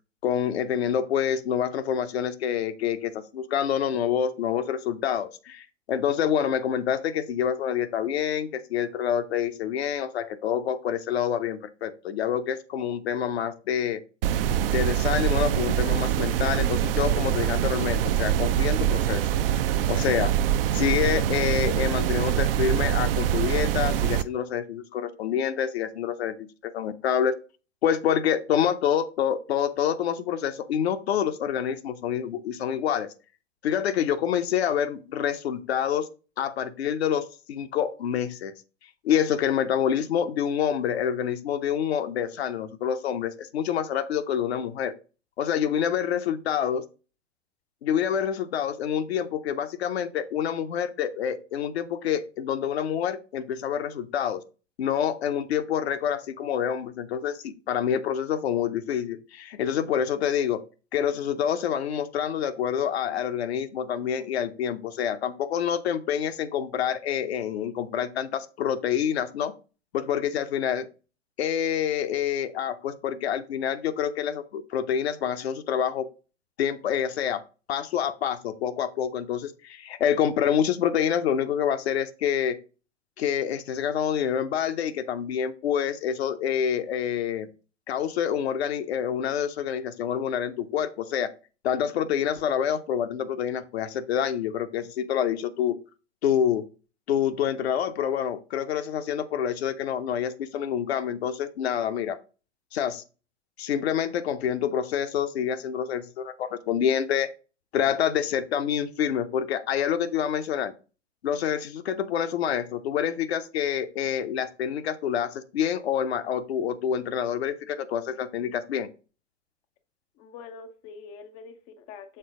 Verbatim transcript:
con eh, teniendo pues nuevas transformaciones que, que, que estás buscando, ¿no? Nuevos, nuevos resultados. Entonces, bueno, me comentaste que si llevas una dieta bien, que si el entrenador te dice bien, o sea, que todo por ese lado va bien, perfecto. Ya veo que es como un tema más de, de desánimo, ¿no? Como un tema más mental. Entonces yo, como te dije anteriormente, o sea, confía en tu proceso. O sea, sigue eh, eh, manteniéndote firme a con tu dieta, sigue haciendo los ejercicios correspondientes, sigue haciendo los ejercicios que son estables, pues porque toma todo, todo, todo, todo toma su proceso y no todos los organismos son, son iguales. Fíjate que yo comencé a ver resultados a partir de los cinco meses. Y eso que el metabolismo de un hombre, el organismo de un de, o sea, de nosotros los hombres, es mucho más rápido que el de una mujer. O sea, yo vine a ver resultados, yo vine a ver resultados en un tiempo que básicamente una mujer, de, eh, en un tiempo que donde una mujer empieza a ver resultados, no en un tiempo récord así como de hombres. Entonces, sí, para mí el proceso fue muy difícil. Entonces, por eso te digo que los resultados se van mostrando de acuerdo a, al organismo también y al tiempo. O sea, tampoco no te empeñes en comprar, eh, en, en comprar tantas proteínas, ¿no? Pues porque si al final, eh, eh, ah, pues porque al final yo creo que las proteínas van haciendo su trabajo, tiempo, eh, o sea, paso a paso, poco a poco. Entonces, el comprar muchas proteínas lo único que va a hacer es que que estés gastando dinero en balde y que también pues eso eh, eh, cause un organi eh, una desorganización hormonal en tu cuerpo. O sea, tantas proteínas a la vez, probar tantas proteínas puede hacerte daño. Yo creo que eso sí te lo ha dicho tu, tu, tu, tu entrenador, pero bueno, creo que lo estás haciendo por el hecho de que no, no hayas visto ningún cambio. Entonces, nada, mira, o sea, simplemente confía en tu proceso, sigue haciendo los ejercicios correspondientes, trata de ser también firme, porque hay algo que te iba a mencionar. Los ejercicios que te pone su maestro, tú verificas que eh, las técnicas tú las haces bien o, el, o, tu, o tu entrenador verifica que tú haces las técnicas bien. Bueno, sí, él verifica que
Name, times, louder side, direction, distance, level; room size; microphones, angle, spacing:
voice 1, 0.2-14.0 14.7-19.2 19.5-19.6 19.9-20.3 20.7-27.3 27.8-33.1 33.6-36.1 36.4-38.5 39.0-44.9 45.4-46.8 47.8-54.4 54.8-60.6 60.9-69.5 69.9-70.9 71.4-76.1 76.6-77.4 77.7-82.6 83.2-87.5 87.9-91.3 91.6-95.7 96.2-96.6 97.1-102.2 102.7-103.0 103.6-107.3 107.7-110.7 111.2-118.9, left 9 dB, 60° left, 0.7 m, -27 dB
sound 1, 14.2-24.2, right 10 dB, 50° right, 0.5 m, -24 dB
voice 2, 120.2-122.2, left 5 dB, 20° left, 0.4 m, -44 dB
6.7 x 3.8 x 3.7 m
figure-of-eight pair, 100°, 37 cm